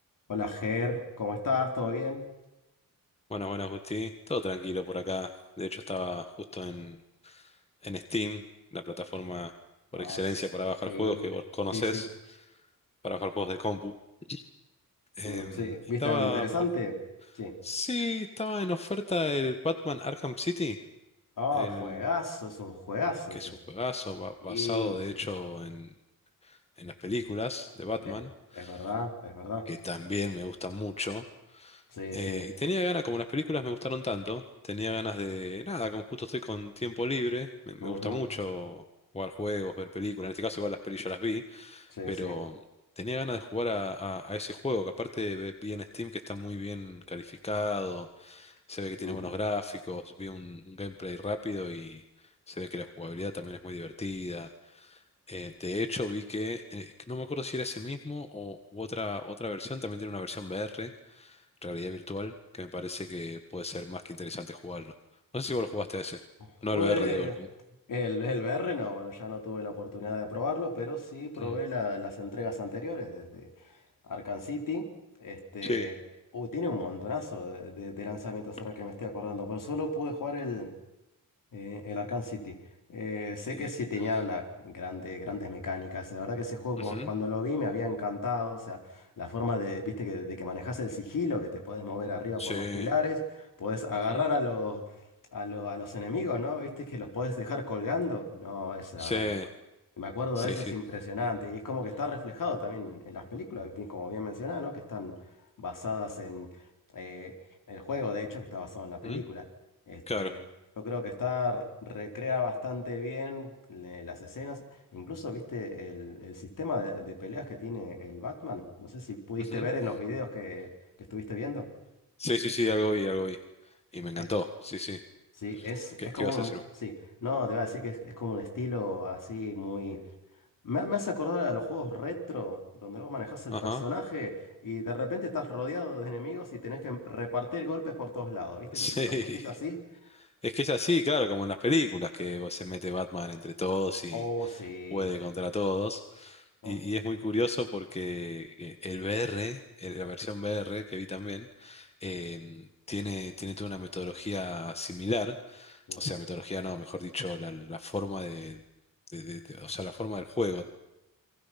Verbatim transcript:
Hola Ger, ¿cómo estás? ¿Todo bien? Bueno, bueno, Justi, todo tranquilo por acá. De hecho, estaba justo en, en Steam, la plataforma por Ah, excelencia para bajar juegos que vos sí, sí, conocés, sí. para bajar juegos de compu. Mm, Eh, sí, y ¿viste algo estaba, interesante? Sí. sí, estaba en oferta el Batman Arkham City, Ah, el, juegazo, es un juegazo que es ese. un juegazo ba- basado, de Y hecho, en, en las películas de es, Batman, es verdad, es verdad. que también me gustan mucho. Sí, sí, Eh, y tenía ganas, como las películas me gustaron tanto, tenía ganas de, nada, como justo estoy con tiempo libre, me, me gusta ujú, mucho jugar juegos, ver películas, en este caso igual las películas yo las vi, sí, sí. pero tenía ganas de jugar a, a- a ese juego, que aparte ve- vi en Steam que está muy bien calificado, se ve que tiene buenos Mm, gráficos, vi un, un gameplay rápido y se ve que la jugabilidad también es muy divertida. Eh, de hecho vi que, eh, que no me acuerdo si era ese mismo o u otra, otra versión, también tiene una versión V R, realidad virtual, que me parece que puede ser más que interesante jugarlo. No sé si vos lo jugaste a ese. No el V R, digo. el, El, el, el V R no, bueno, ya no tuve la oportunidad de probarlo, pero sí mm, probé la- las entregas anteriores desde Arkham City. sí. Este, uh, tiene un montonazo de, de- de lanzamientos ahora que me estoy acordando, pero solo pude jugar el, eh, el Arkham City. Eh, sé que sí tenía una grande, grandes mecánicas. La verdad que ese juego cu- Ujú. cuando lo vi me había encantado. O sea, la forma de, viste, que, de que manejas el sigilo, que te puedes mover arriba por los Sí. pilares, puedes Ujú. agarrar a los, a, lo- a los enemigos, ¿no? Viste que los puedes dejar colgando. No, es la verdad que me, Sí. me acuerdo de Sí, eso, es sí. impresionante. Y es como que está reflejado también en las películas, que como bien mencionado, ¿no? Que están basadas en eh, el juego, de hecho, está basado en la Ujú. película. Claro. Este, yo creo que está, recrea bastante bien le- las escenas. Incluso viste el, el sistema de, de peleas que tiene el Batman. No sé si pudiste Ujú. ver en los videos que, que estuviste viendo. Sí, sí, sí, algo vi, algo vi. Y me Es, encantó, sí, sí. sí, es, es ¿Qué, qué como vas a decir? un. Sí, no, te voy a decir que es, es como un estilo así muy. Me, me hace acordar a los juegos retro, donde vos manejás el Ajá. personaje y de repente estás rodeado de enemigos y tenés que repartir golpes por todos lados. ¿Viste ese tipo, estilo Sí. así? Es que es así, claro, como en las películas, que se mete Batman entre todos y Oh, sí. puede contra todos. Y, Oh, y es muy curioso porque eh, el V R, eh, la versión V R que vi también, eh, tiene, tiene toda una metodología similar. O sea, metodología no, mejor dicho, la, la forma de, de- de- de- o sea, la forma del juego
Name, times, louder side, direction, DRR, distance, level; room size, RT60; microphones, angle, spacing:
voice 1, 0.3-2.3 10.0-10.2 10.8-11.3 11.7-12.0 15.2-17.0 17.3-17.5 21.4-23.6 24.5-25.0 28.0-28.1 28.5-29.7 31.9-32.5 37.8-38.2 41.9-42.4 49.0-49.2 66.7-67.3 67.9-74.9 75.2-76.0 76.3-80.7 81.5-82.6 82.9-94.9 95.3-99.2 100.0-105.1 105.6-106.5 106.9-107.3 107.7-109.4 109.9-110.4 110.8-114.6 114.9-120.7 121.0-121.7 124.1-124.3 125.4-126.5 126.8-126.9 127.2-130.0 130.6-139.1 139.4-139.8 144.1-145.1 146.6-146.8 155.9-156.2, left 3 dB, 65° left, 3 dB, 4.1 m, -34 dB
voice 2, 3.3-7.0 7.2-7.6 7.8-8.4 8.7-9.5 9.9-12.1 13.0-13.9 14.3-14.4 15.2-15.7 16.0-16.5 17.6-20.8 21.5-22.0 23.3-25.9 26.4-28.9 29.7-31.8 32.1-38.8 39.1-42.6 43.0-52.0 52.5-55.0 55.3-64.9 65.3-66.2 66.6-67.3 71.4-71.5 75.6-75.9 83.5-83.7 86.8-87.1 92.4-92.9 94.1-94.2 99.0-99.5 100.4-100.6 109.0-109.2 110.1-110.3 119.4-119.7 122.2-123.4 123.9-125.0 125.5-125.7 126.0-126.6 133.5-133.8 138.7-139.6 140.2-144.6 144.9-158.6 159.1-160.6, left 2 dB, 20° left, 7 dB, 1.6 m, -33 dB
29.5 x 23.0 x 6.0 m, 0.93 s
cardioid pair, 100°, 35 cm